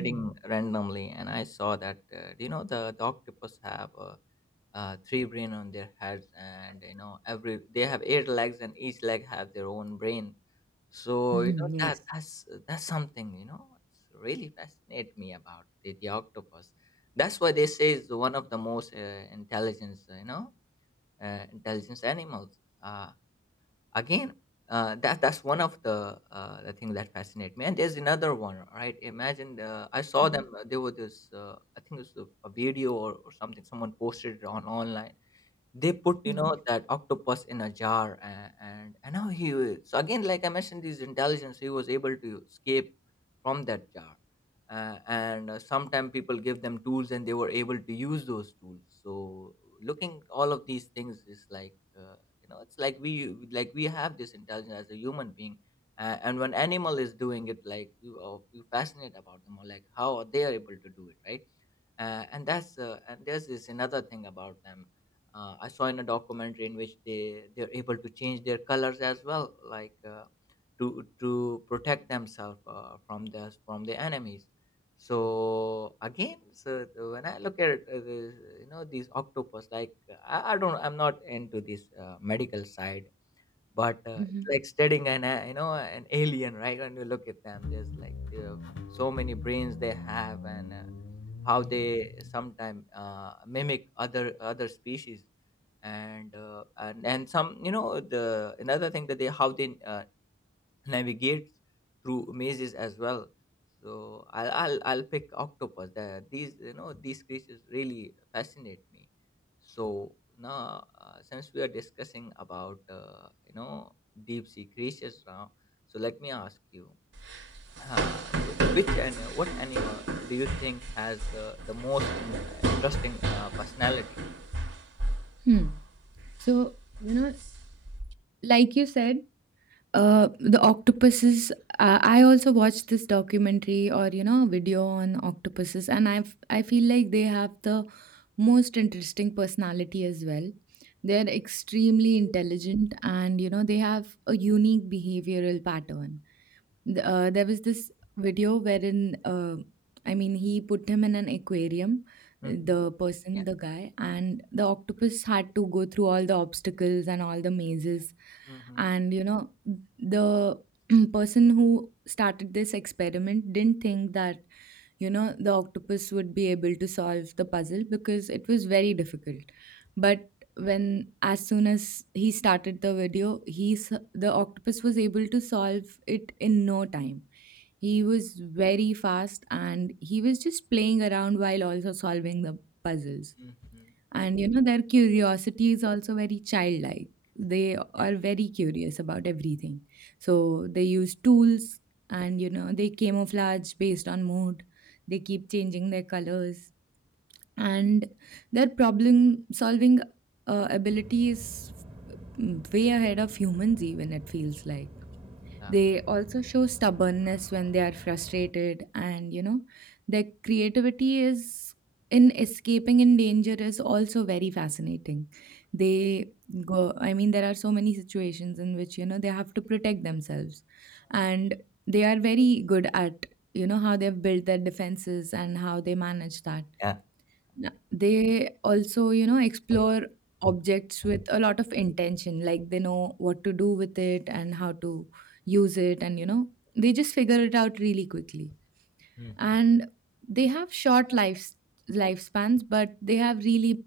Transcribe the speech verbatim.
reading randomly, and I saw that uh, you know the, the octopus have uh, uh, three brain on their heads, and you know every they have eight legs, and each leg have their own brain. So you know Mm, that yes. that's that's something you know it's really fascinate me about the, the octopus. That's why they say it's one of the most uh, intelligence uh, you know uh, intelligence animals. Uh, again, uh, that that's one of the uh, the things that fascinate me. And there's another one, right? Imagine uh, I saw them. Uh, there was this. Uh, I think it was a, a video or, or something. Someone posted it on online. They put you know Mhm. that octopus in a jar, and and, and now he was- so again, like I mentioned, this intelligence, he was able to escape from that jar. Uh, and uh, sometimes people give them tools and they were able to use those tools. So looking all of these things is like uh, you know it's like we like we have this intelligence as a human being. Uh, and when animal is doing it, like you are you fascinate about them, or like how are they able to do it, right? Uh, and that's uh, and there's this another thing about them. uh, I saw in a documentary in which they they're able to change their colors as well, like uh, to to protect themselves uh, from the from the enemies. So again, so the- when I look at it, uh, the, you know these octopus, like I, I don't, I'm not into this uh, medical side, but uh, it's Mhm. like studying an a- you know an alien, right? When you look at them, there's like uh, so many brains they have, and uh, how they sometimes uh, mimic other other species. And uh, and and some you know the another thing that they how they uh, navigate through mazes as well. So i'll i'll, I'll pick octopus. The, these you know these creatures really fascinate me. So now uh, since we are discussing about uh, you know deep sea creatures now, so let me ask you, uh, so which and what animal do you think has the the most in, uh, interesting uh, personality? Hmm. So, you know, like you said, uh, the octopuses. Uh, I also watched this documentary or you know video on octopuses, and I I feel like they have the most interesting personality as well. They're extremely intelligent, and you know they have a unique behavioral pattern. The- Uh, there was this video wherein, uh, I mean, he put him in an aquarium, Hmm. the person, Yeah. the guy, and the octopus had to go through all the obstacles and all the mazes. Mm-hmm. And, you know, the person who started this experiment didn't think that, you know, the octopus would be able to solve the puzzle because it was very difficult. But when as soon as he started the video, he's the octopus was able to solve it in no time. He was very fast, and he was just playing around while also solving the puzzles. Mm-hmm. And you know their curiosity is also very childlike. They are very curious about everything. So they use tools, and you know they camouflage based on mood. They keep changing their colors, and their problem solving uh, ability is mm, way ahead of humans, even it feels like. Yeah. They also show stubbornness when they are frustrated, and you know their creativity is in escaping in danger is also very fascinating. They go I mean there are so many situations in which you know they have to protect themselves, and they are very good at you know how they've built their defenses and how they manage that. Yeah. Yeah, they also, you know, explore objects with a lot of intention, like they know what to do with it and how to use it, and, you know, they just figure it out really quickly. Mm-hmm. And they have short lives lifespans, but they have really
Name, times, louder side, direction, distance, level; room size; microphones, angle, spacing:
voice 1, 0.0-3.1 3.4-4.2 4.7-10.3 10.9-13.7 14.1-16.2 16.5-16.7 17.2-20.5 21.2-22.5 22.8-23.1 23.9-24.3 24.7-31.6 31.9-35.1 35.7-42.4 42.7-42.8 43.4-44.1 44.7-48.8 49.0-49.5 49.8-51.7 52.0-52.2 52.5-55.5 56.0-61.4 62.0-64.8 65.3-70.3 70.8-74.4 75.0-76.4 76.7-83.0 83.8-88.6 88.9-90.8 91.5-95.2 95.8-100.0 100.9-101.4 102.0-103.3 103.8-108.8 109.7-110.1 110.4-113.3 113.5-113.9 114.2-115.5 115.9-116.9 117.8-124.0 152.4-152.8 153.4-153.5 158.5-158.8 183.4-183.9 205.6-205.7 226.8-227.0 229.7-229.8 239.2-239.6, left 2 dB, 20° left, 0.4 m, -33 dB
voice 2, 11.3-11.9 36.3-36.4 84.2-84.5 125.5-125.7 126.5-126.7 127.0-127.4 128.4-129.2 129.9-138.0 138.4-140.5 141.0-146.2 146.9-147.8 148.2-149.6 150.1-152.0 152.4-158.0 158.3-158.4 158.8-160.6 160.9-164.4 165.0-170.2 170.6-177.2 177.8-182.6 182.8-183.3 184.1-187.0 187.4-189.8 190.2-191.6 192.1-194.6 195.1-196.6 197.6-200.1 200.5-201.4 202.1-204.9 205.7-209.6 210.1-211.4 212.1-220.5 220.9-221.6 221.9-223.1 223.5-226.6 227.6-230.1 230.4-236.5 236.8-238.5 239.4-239.9 240.3-241.5 241.9-243.8, right 5 dB, 50° right, 0.4 m, -25 dB
sound 1, 87.5-92.5, left 4 dB, 75° left, 0.5 m, -40 dB
Girl running up stairs and breathing, 117.2-125.3 125.5-125.8 126.2-126.5 126.9-128.1, right 2 dB, 70° right, 0.8 m, -32 dB
sound 2, 200.9-208.5, equal, 30° right, 0.8 m, -46 dB
14.5 x 5.6 x 3.5 m
head